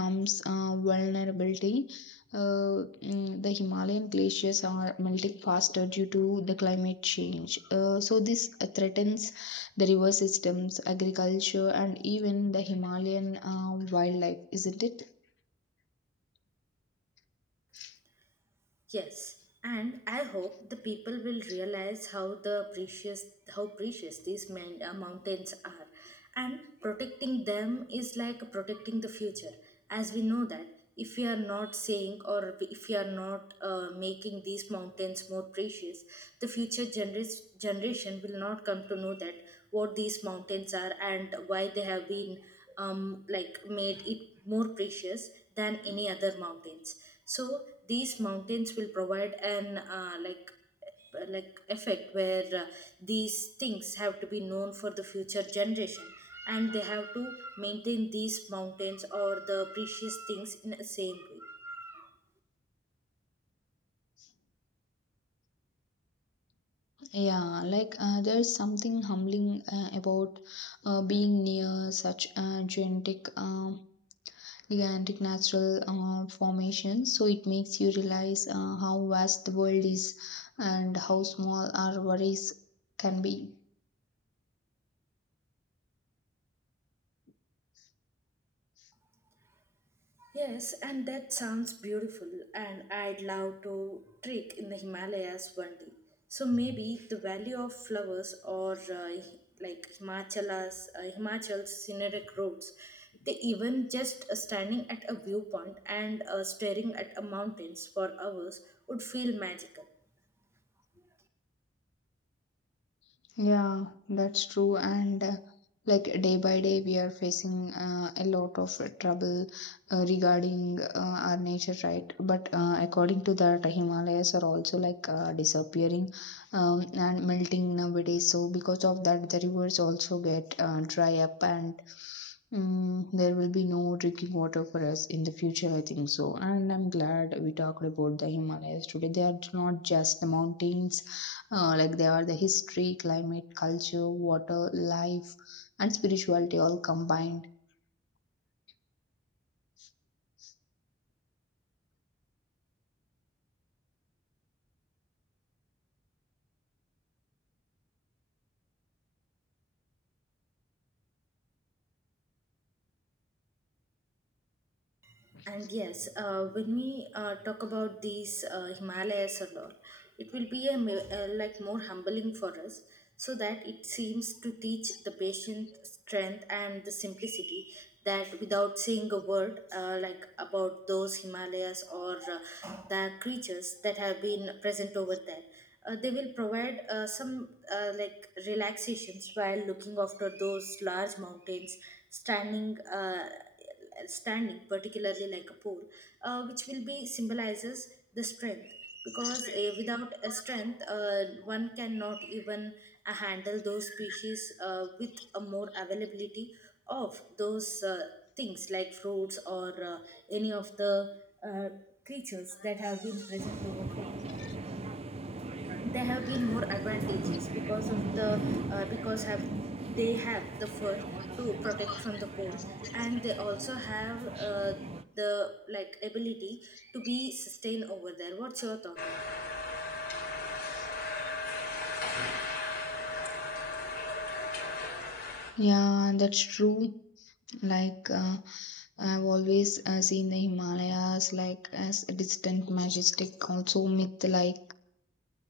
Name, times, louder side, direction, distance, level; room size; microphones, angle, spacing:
voice 1, 0.0-15.0 17.7-17.9 67.1-73.8 74.4-82.5 83.0-83.5 113.4-115.4 115.9-147.4 150.4-150.5 199.2-199.6 200.3-200.4 214.4-214.5 221.9-222.0 222.8-222.9 230.8-230.9 235.6-237.0 237.6-244.7, left 4 dB, 85° left, 0.8 m, -29 dB
voice 2, 18.9-19.3 19.6-30.7 31.0-45.3 45.6-50.4 50.8-62.1 90.2-95.9 96.3-108.6 108.9-109.9 165.0-165.1 165.5-175.8 176.1-197.9 198.1-208.1 208.4-211.2 211.4-211.8 212.1-214.2 214.8-214.9 215.2-215.3 215.8-219.4 220.0-224.8 225.1-229.3, right 1 dB, 15° right, 2.0 m, -36 dB
sound 1, 213.4-225.0, right 2 dB, 35° right, 0.8 m, -38 dB
sound 2, 229.0-235.5, left 2 dB, 55° left, 4.3 m, -36 dB
27.5 x 9.8 x 5.4 m
head